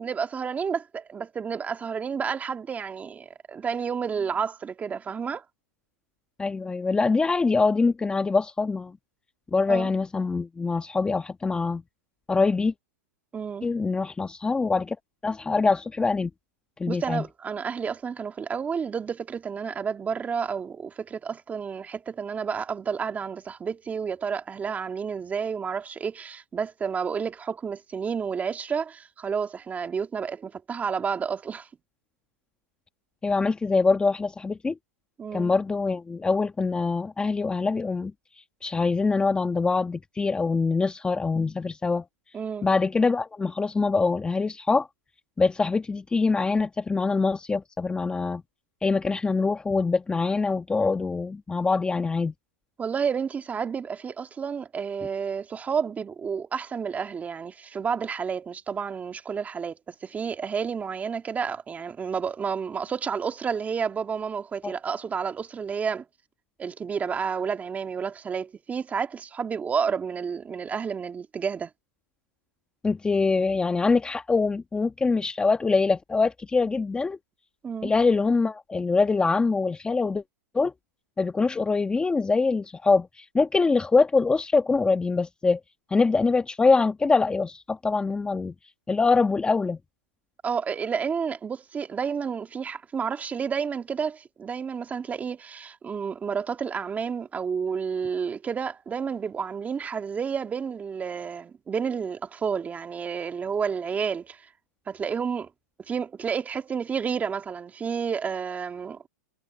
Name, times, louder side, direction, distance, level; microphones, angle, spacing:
voice 1, 0.0-5.4 9.7-9.9 13.3-13.7 16.9-31.7 35.2-35.5 42.3-42.7 52.8-66.0 66.6-71.7 77.6-77.9 90.4-104.4 104.9-105.5 105.9-109.0, right 6 dB, 15° right, 1.9 m, -30 dB
voice 2, 6.4-9.0 9.5-11.8 12.3-12.7 13.6-15.0 15.2-16.3 16.8-17.2 33.2-34.7 35.3-38.1 38.6-42.1 42.6-44.9 45.4-48.4 48.8-52.3 64.6-64.7 72.8-77.2 77.8-80.2 80.5-80.7 81.2-85.6 85.9-88.5 88.9-89.8, left 4 dB, 10° left, 1.2 m, -24 dB
hypercardioid pair, 125°, 9 cm